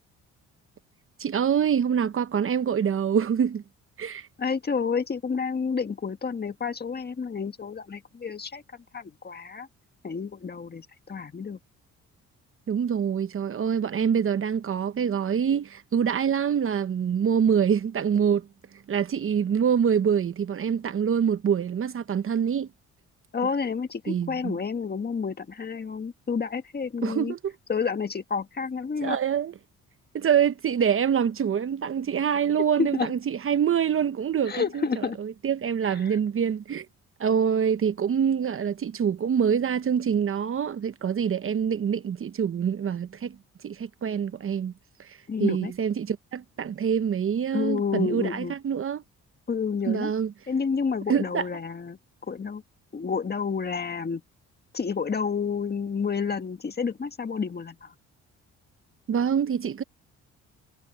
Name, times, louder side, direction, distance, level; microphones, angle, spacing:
voice 1, 1.2-3.6 4.0-4.3 12.7-18.5 18.9-22.7 24.1-24.6 27.0-27.5 29.0-29.5 30.1-36.9 37.2-43.4 43.6-44.7 45.0-45.1 45.4-49.0 49.9-50.3 51.1-51.4 59.1-59.8, right 8 dB, 45° right, 0.9 m, -25 dB
voice 2, 4.4-8.6 8.9-9.7 10.0-11.6 23.3-27.3 27.7-29.2 32.6-33.1 34.5-35.2 35.9-36.2 45.3-45.7 47.5-48.5 49.5-50.1 50.5-52.0 52.3-52.6 52.9-54.2 54.7-57.9, left 5 dB, 35° left, 1.7 m, -29 dB
cardioid pair, 90°, 30 cm